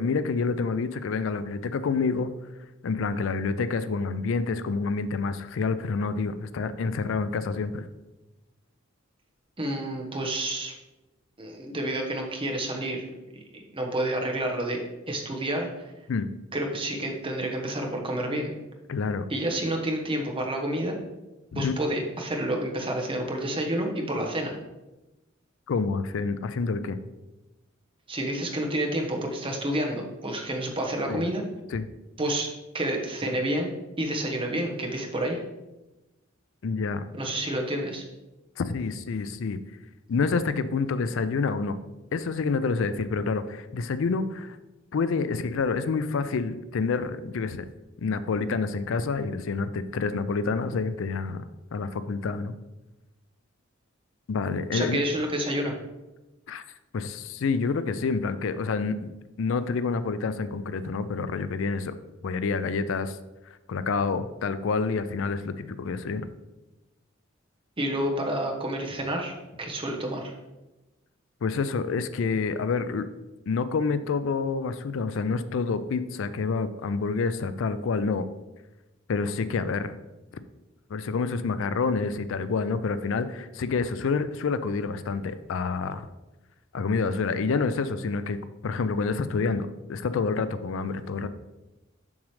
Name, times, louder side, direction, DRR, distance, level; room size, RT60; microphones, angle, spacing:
voice 1, 0.0-2.3 2.8-7.9 16.1-16.3 18.9-19.2 21.5-21.7 25.7-27.0 31.1-31.2 31.7-31.8 36.6-37.0 38.6-39.6 40.1-41.8 42.1-44.6 44.9-47.7 48.0-51.4 51.7-52.5 54.3-55.0 56.5-56.6 56.9-61.9 62.2-63.2 63.5-66.3 71.4-73.0 73.5-78.2 79.1-79.9 80.9-86.1 86.7-88.4 88.6-91.3, left 4 dB, 65° left, 13 dB, 0.4 m, -28 dB
voice 2, 9.6-10.7 11.4-13.0 13.3-14.8 15.1-15.7 16.5-18.5 19.3-21.0 21.5-24.5 28.1-31.4 32.2-32.5 32.7-33.7 34.0-35.4 37.1-38.0 54.7-55.7 67.8-70.3, right 1 dB, 25° right, 1 dB, 1.0 m, -29 dB
7.2 x 6.1 x 3.2 m, 1.0 s
head